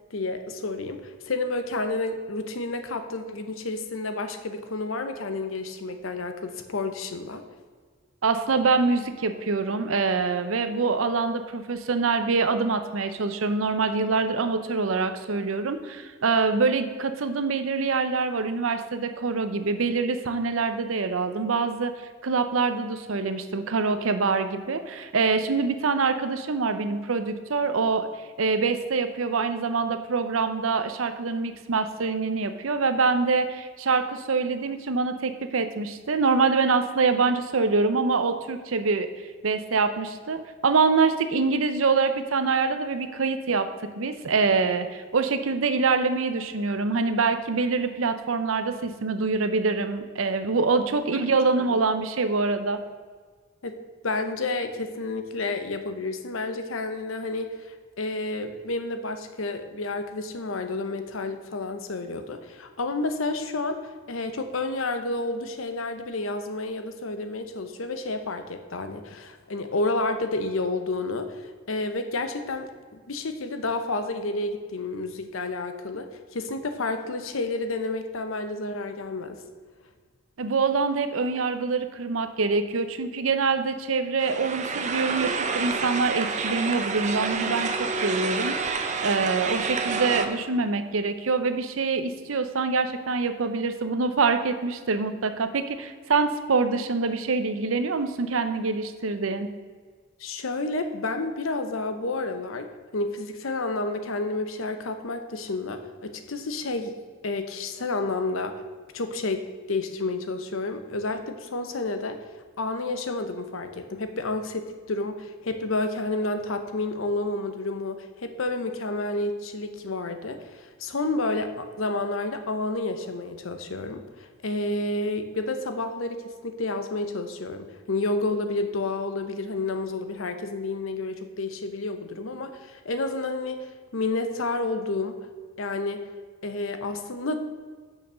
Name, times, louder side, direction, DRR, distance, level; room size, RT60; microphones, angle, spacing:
voice 1, 0.1-7.4 51.2-51.8 53.6-53.8 54.0-79.4 100.2-106.9 107.2-108.5 108.9-112.2 112.6-133.7 133.9-135.2 135.6-136.1 136.4-137.4, left 2 dB, 80° left, 8 dB, 0.8 m, -30 dB
voice 2, 8.2-21.9 22.2-28.1 28.4-39.1 39.4-43.7 44.0-52.8 80.4-88.6 89.0-99.5, right 4 dB, 80° right, 9 dB, 0.7 m, -25 dB
sound 1, 84.2-90.3, right 4 dB, 35° right, 0.6 m, -28 dB
7.0 x 5.8 x 6.2 m, 1.5 s
head